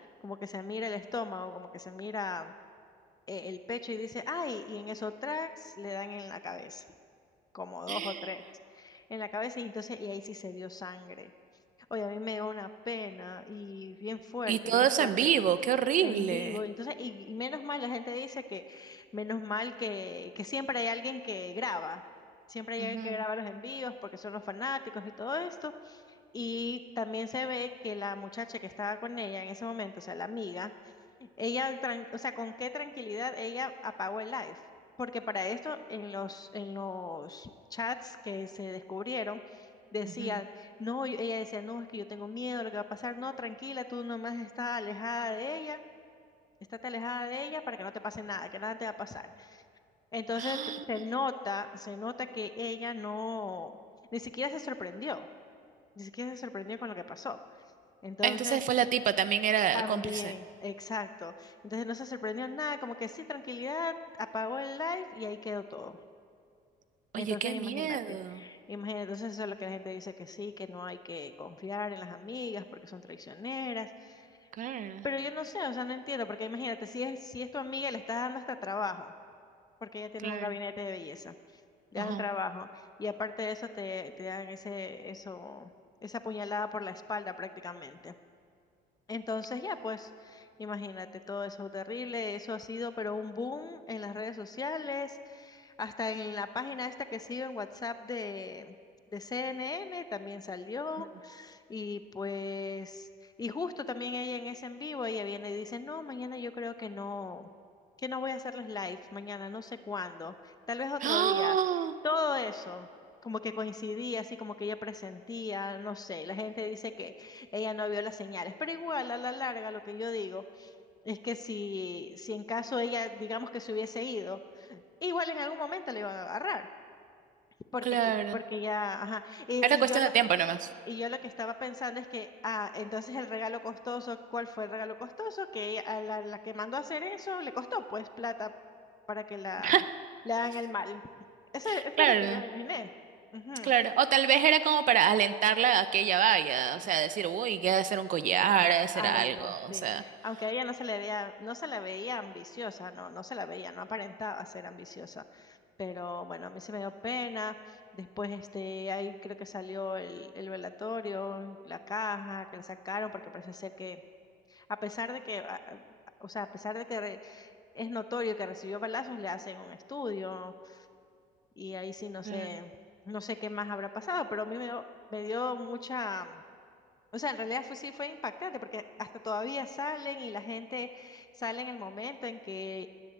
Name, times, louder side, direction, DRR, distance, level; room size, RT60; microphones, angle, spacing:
voice 1, 0.2-2.5 3.3-6.8 7.5-8.5 8.7-11.3 11.9-15.3 16.0-22.0 22.5-26.0 26.3-30.7 31.4-34.6 35.0-39.7 39.9-45.8 46.7-49.6 50.1-53.8 54.1-55.3 56.0-57.4 58.0-58.6 59.7-66.0 67.2-74.3 75.0-79.1 79.8-81.3 81.9-85.7 86.0-88.1 89.1-98.7 99.1-107.5 108.0-111.6 112.0-112.9 113.2-120.7 121.0-126.7 127.7-130.1 130.9-138.5 139.1-139.8 140.3-141.0 141.5-142.9 143.3-143.7 148.9-164.0 164.5-165.8 166.2-170.9 171.6-172.7 173.1-174.8 175.1-176.4 177.1-182.9, left 4 dB, 25° left, 11 dB, 0.7 m, -37 dB
voice 2, 7.9-8.2 14.5-16.6 22.8-23.2 40.2-40.3 50.4-50.8 58.2-60.3 67.1-68.4 74.6-75.1 80.2-80.5 82.0-82.3 111.0-111.9 127.9-128.4 129.6-130.7 139.6-139.8 141.7-142.4 143.6-150.0 172.2-172.6, right 9 dB, 50° right, 13 dB, 0.5 m, -27 dB
20.0 x 6.9 x 8.0 m, 2.3 s
cardioid pair, 110°, 17 cm